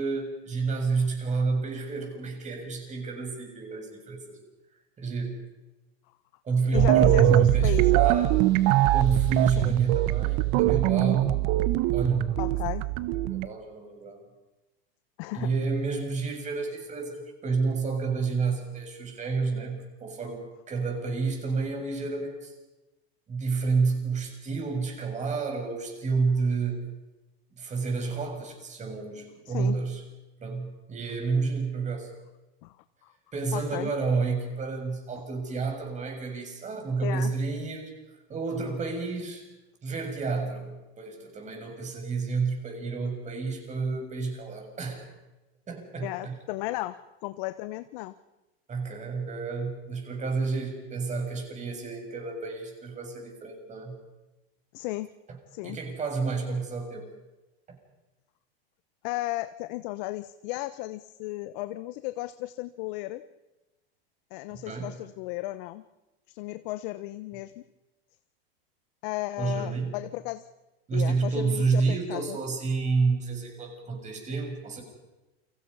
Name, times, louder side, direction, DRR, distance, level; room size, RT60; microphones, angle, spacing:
voice 1, 0.0-4.4 5.0-5.5 6.4-8.4 8.9-11.4 11.9-12.6 13.3-14.2 15.3-22.5 23.3-26.9 27.5-30.0 30.4-32.1 33.3-39.5 39.8-45.0 45.7-46.4 48.7-54.0 55.6-57.0 57.7-57.8 64.5-65.0 69.4-70.0 70.9-74.8, right 4 dB, 25° right, 3 dB, 7.2 m, -29 dB
voice 2, 6.7-7.9 9.6-9.7 12.4-12.9 15.2-15.5 29.5-29.8 32.6-32.8 33.0-33.1 33.5-33.9 37.0-37.3 46.0-46.9 47.2-48.1 54.7-55.1 55.5-55.8 59.0-63.2 64.3-65.8 66.3-67.6 69.0-70.4 70.9-72.4, left 18 dB, 55° left, 12 dB, 1.1 m, -34 dB
sound 1, 6.8-13.5, right 16 dB, 50° right, 1.2 m, -23 dB
29.0 x 24.5 x 5.6 m, 1.1 s
supercardioid pair, 125°, 31 cm